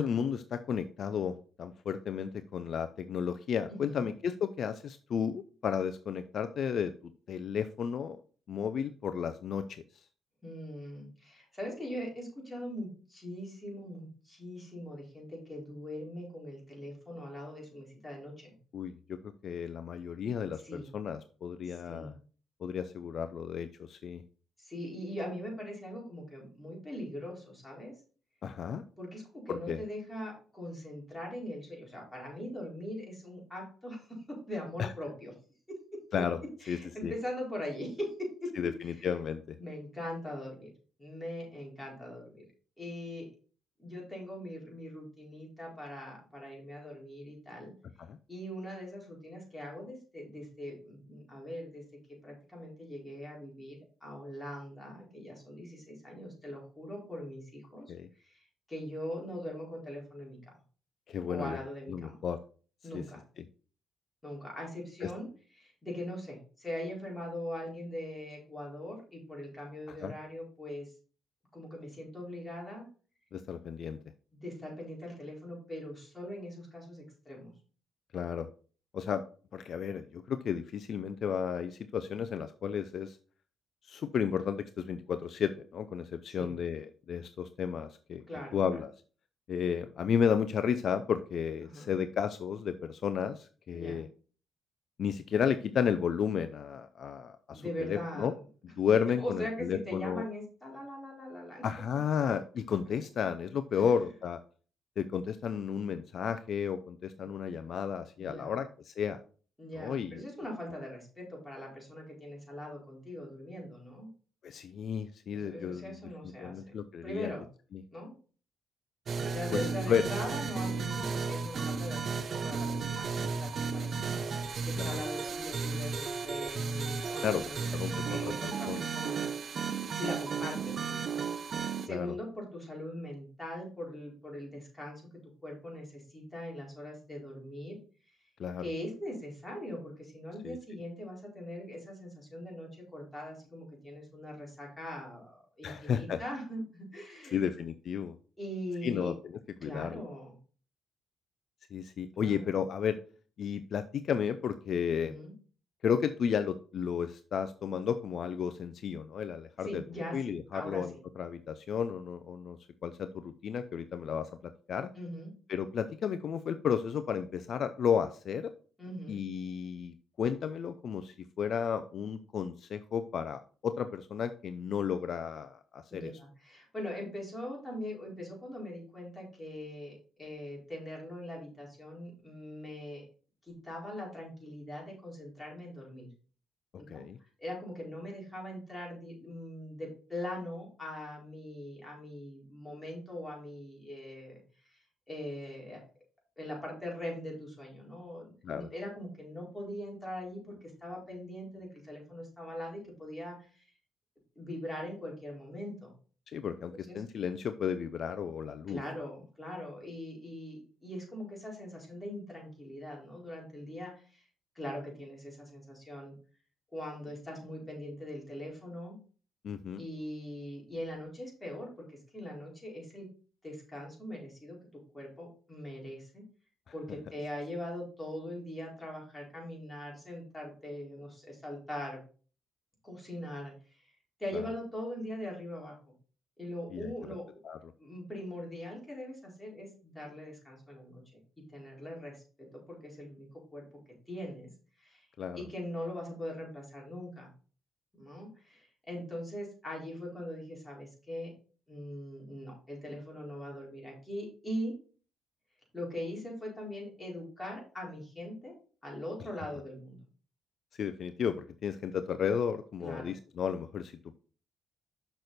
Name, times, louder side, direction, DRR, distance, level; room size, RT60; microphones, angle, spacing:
voice 1, 0.0-8.2 8.5-9.8 18.7-19.2 19.4-22.1 22.6-24.2 28.4-28.8 29.5-29.8 34.8-34.9 36.1-36.4 36.7-37.1 38.6-39.6 48.0-48.2 57.9-58.1 61.1-61.6 61.9-62.4 62.9-63.0 65.0-65.1 69.9-70.1 73.3-74.0 78.1-78.5 78.9-79.2 79.5-83.2 83.8-88.2 88.5-88.9 89.5-94.1 95.0-98.3 98.8-100.2 101.6-104.4 105.0-109.2 109.7-110.2 114.4-117.3 117.7-117.8 119.5-119.6 119.9-120.1 124.8-125.0 127.2-128.8 131.9-132.1 138.4-138.6 140.4-140.6 145.6-146.2 147.3-148.1 148.8-150.0 151.7-153.0 153.4-155.2 155.8-159.8 160.1-164.9 165.5-168.5 169.1-176.1 186.9-187.2 198.4-198.7 206.3-208.8 219.4-219.8 234.3-234.4 236.7-236.9 237.4-237.6 245.2-245.4 260.8-263.9, left 7 dB, 60° left, 11 dB, 0.5 m, -33 dB
voice 2, 10.4-18.5 20.6-20.9 21.6-22.1 24.6-27.9 29.0-35.3 35.7-36.0 36.6-39.1 39.6-40.7 41.0-42.4 42.8-43.3 43.8-47.7 48.3-51.8 52.2-57.9 58.2-58.4 58.7-60.4 61.3-62.2 62.8-63.2 64.2-65.3 65.6-70.9 71.5-72.9 74.3-77.5 86.3-86.5 88.3-88.8 91.6-91.9 93.7-94.0 97.5-98.3 99.2-101.6 103.7-104.0 108.2-108.6 109.6-114.1 115.3-116.8 117.0-117.4 117.9-118.1 119.3-129.3 129.9-131.3 131.9-135.0 135.4-137.8 138.6-147.4 148.4-149.1 149.6-150.4 152.2-152.5 155.0-155.3 159.6-160.8 164.9-165.3 168.8-169.2 175.9-183.0 183.5-186.1 186.9-194.4 194.7-194.8 195.1-195.8 196.4-200.5 200.8-203.6 204.4-205.9 206.7-207.0 208.7-214.2 214.5-216.1 216.7-219.0 219.8-223.1 223.4-224.6 224.9-226.2 226.7-232.0 232.8-233.5 234.2-235.8 236.4-237.2 237.8-241.0 241.5-243.6 244.1-244.5 244.8-245.1 245.4-247.3 247.9-251.3 251.7-254.7 255.7-258.5 258.8-260.0 262.8-263.1, left 1 dB, 10° left, -3 dB, 4.5 m, -41 dB
sound 1, 119.1-131.9, right 5 dB, 50° right, 0.8 m, -34 dB
6.6 x 6.2 x 4.2 m, 0.40 s
cardioid pair, 90°, 0 cm